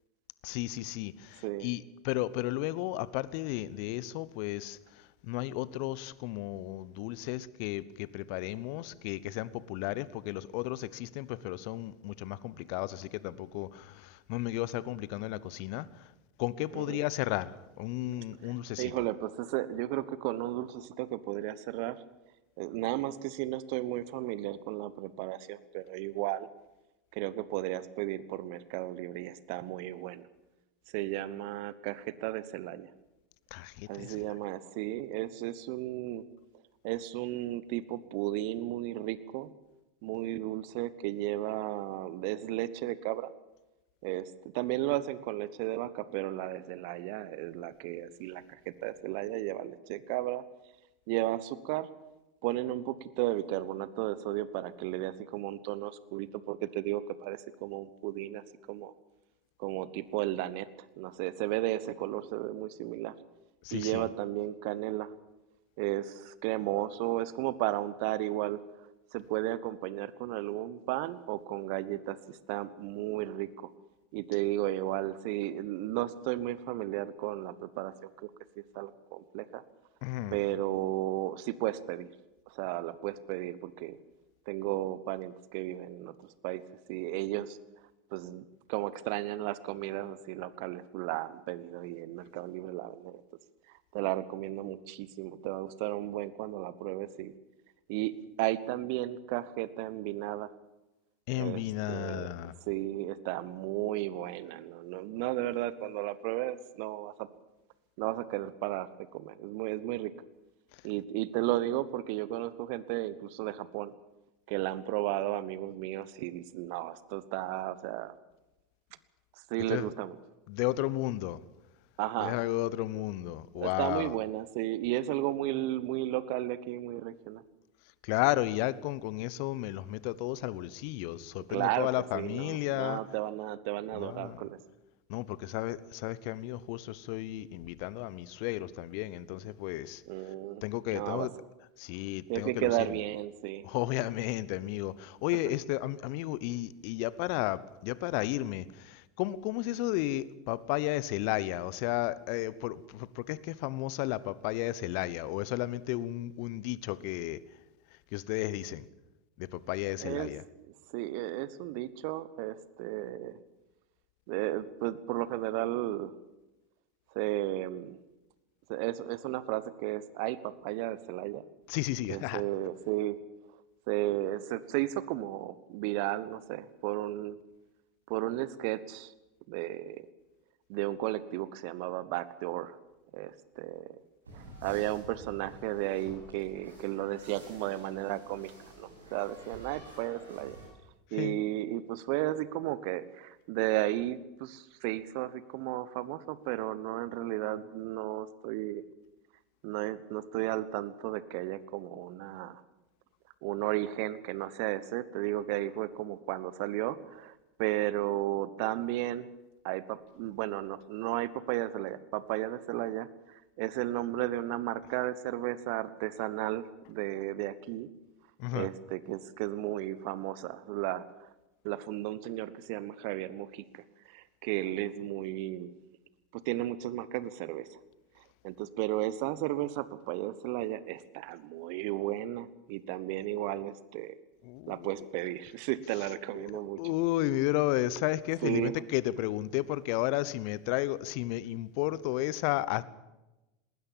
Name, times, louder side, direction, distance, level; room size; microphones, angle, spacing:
voice 1, 0.4-16.0 16.4-18.9 33.5-34.2 63.6-64.1 80.0-80.4 101.3-102.5 119.7-119.9 120.5-121.4 122.2-124.1 128.0-133.0 133.9-134.4 135.1-140.0 140.6-141.3 141.8-142.7 143.6-157.4 158.1-158.9 159.4-160.4 171.7-172.4 191.2-191.4 218.4-218.7 234.4-234.9 236.3-236.4 236.8-242.8, left 17 dB, 55° left, 0.9 m, -33 dB
voice 2, 16.7-17.1 18.4-22.0 22.6-26.5 27.1-30.3 30.9-32.9 33.9-36.2 36.8-39.5 40.0-43.3 44.0-50.4 51.1-51.9 52.4-58.4 58.7-58.9 59.6-63.1 63.7-65.1 65.8-68.6 69.1-73.7 74.1-78.3 78.6-79.6 80.3-82.1 82.5-84.0 84.5-86.1 86.4-86.6 86.9-87.6 88.1-93.2 93.9-97.3 97.9-98.1 98.4-100.5 101.3-101.6 101.9-102.3 102.7-107.3 108.0-110.1 110.8-113.9 114.5-118.1 119.5-120.2 122.0-122.4 123.6-127.4 131.5-134.6 140.1-140.6 140.9-141.3 142.3-143.7 160.0-160.3 160.9-163.4 164.3-166.1 167.1-168.0 168.7-171.4 172.1-173.2 173.9-177.4 178.1-179.1 179.5-180.1 180.7-182.8 183.1-184.0 184.3-188.5 188.8-190.6 191.1-198.8 199.6-202.6 203.4-209.3 209.6-217.9 218.5-221.3 221.6-225.7 226.3-227.8 228.4-234.1 234.7-236.9 238.4-238.8, right 16 dB, 55° right, 1.1 m, -34 dB
sound 1, 184.2-190.7, right 2 dB, 80° right, 7.7 m, -50 dB
19.5 x 19.0 x 7.3 m
figure-of-eight pair, 80°, 0 cm